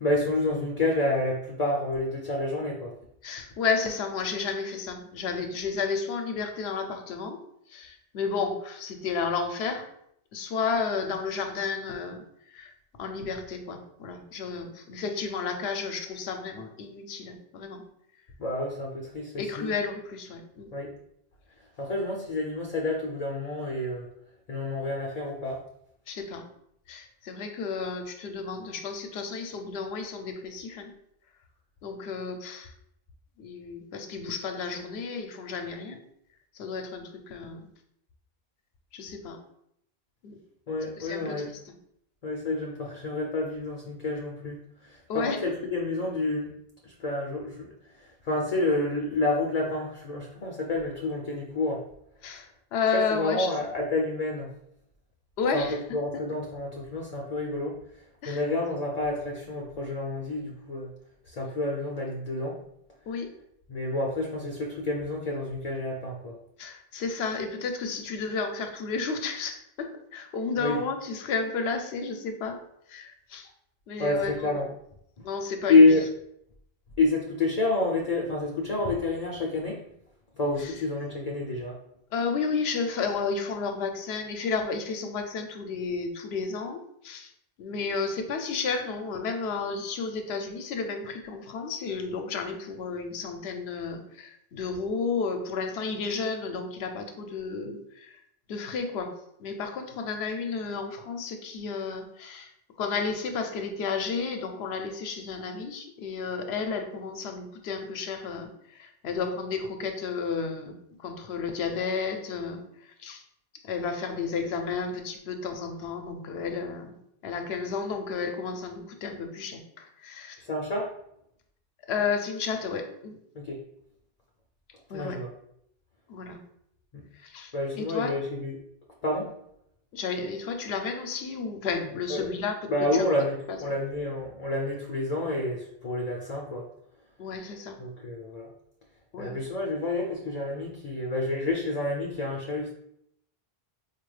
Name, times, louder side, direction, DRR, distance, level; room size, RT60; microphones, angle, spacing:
voice 1, 0.0-2.9 18.4-19.7 20.7-20.9 21.8-24.1 24.5-25.6 40.7-41.5 42.2-46.5 46.8-51.8 52.9-54.5 55.5-55.7 55.9-57.8 58.3-60.9 61.3-62.6 63.7-66.4 70.6-70.8 74.0-74.7 75.7-76.1 77.0-79.8 80.3-81.8 120.5-120.9 123.3-123.6 124.9-125.3 127.5-128.6 129.0-129.3 132.1-132.3 132.7-136.7 137.8-138.5 139.2-142.7, left 2 dB, 45° left, -1 dB, 0.6 m, -28 dB
voice 2, 3.2-7.4 7.7-9.9 10.3-12.2 12.5-12.7 13.0-17.8 19.4-20.7 26.1-26.5 26.9-30.9 31.8-32.7 33.4-36.0 36.5-37.7 38.9-39.4 40.2-40.4 41.0-41.7 45.1-45.4 52.2-53.5 55.4-55.8 58.2-58.4 63.1-63.3 66.6-72.6 72.9-73.5 73.9-74.6 75.2-75.8 80.6-80.8 82.1-87.3 87.6-98.2 98.5-102.5 102.8-112.6 113.0-113.2 113.6-117.0 117.2-120.5 121.9-123.2 124.9-125.2 126.1-126.4 127.1-128.1 129.9-133.1 133.5-133.6 137.2-137.8 139.1-139.5, left 5 dB, 80° left, 6 dB, 0.8 m, -32 dB
4.4 x 2.4 x 3.1 m, 0.74 s
omnidirectional pair, 1.1 m